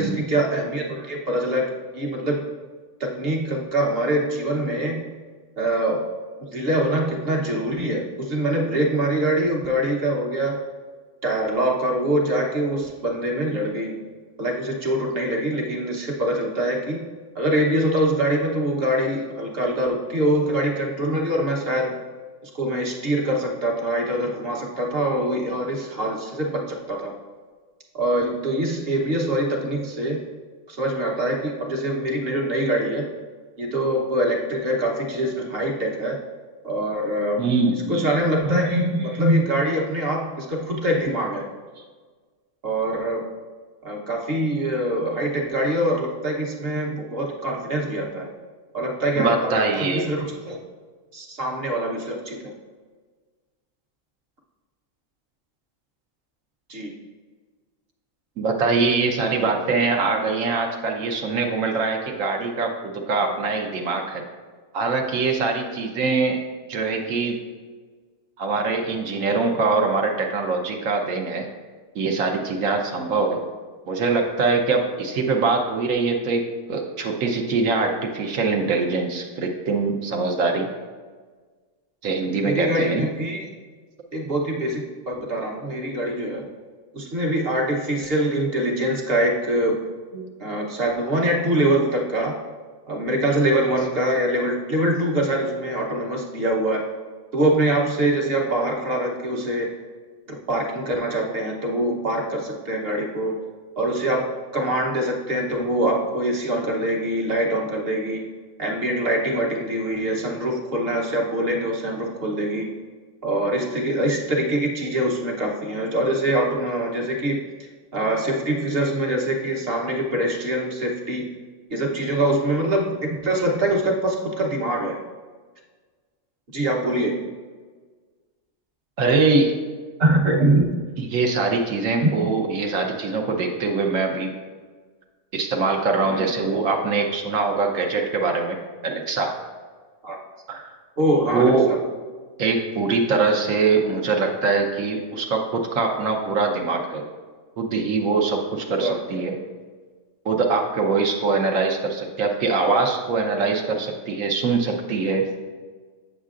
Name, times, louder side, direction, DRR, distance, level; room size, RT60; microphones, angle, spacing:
voice 1, 0.0-2.5 3.0-5.1 5.6-6.1 6.4-10.6 11.2-14.0 14.4-17.1 17.3-21.9 22.4-27.1 27.9-30.2 30.7-33.1 33.6-36.2 36.6-37.4 37.9-41.4 42.6-43.3 43.8-48.3 48.7-49.5 49.9-50.6 51.1-52.4 56.7-56.9 82.4-83.4 84.1-86.4 86.9-89.8 90.4-92.4 92.9-96.9 97.3-99.7 100.3-103.4 103.8-108.2 108.6-112.7 113.2-117.4 117.9-121.3 121.7-125.0 126.5-127.2 130.0-130.7 132.0-132.1 136.0-136.3 140.0-140.2 141.0-141.8 148.8-149.0, right 1 dB, 50° right, -1 dB, 1.1 m, -24 dB
voice 2, 37.4-38.1 49.2-50.1 58.4-64.2 64.7-66.4 66.7-67.4 68.4-71.5 71.9-73.4 73.9-76.4 76.7-80.7 82.0-83.0 90.1-90.3 129.0-129.5 131.0-134.3 135.3-138.6 138.8-139.3 140.5-140.6 141.3-141.7 142.4-147.0 147.6-149.3 150.2-155.2, right 4 dB, 80° right, 2 dB, 1.2 m, -23 dB
8.2 x 7.3 x 2.5 m, 1.5 s
omnidirectional pair, 1.4 m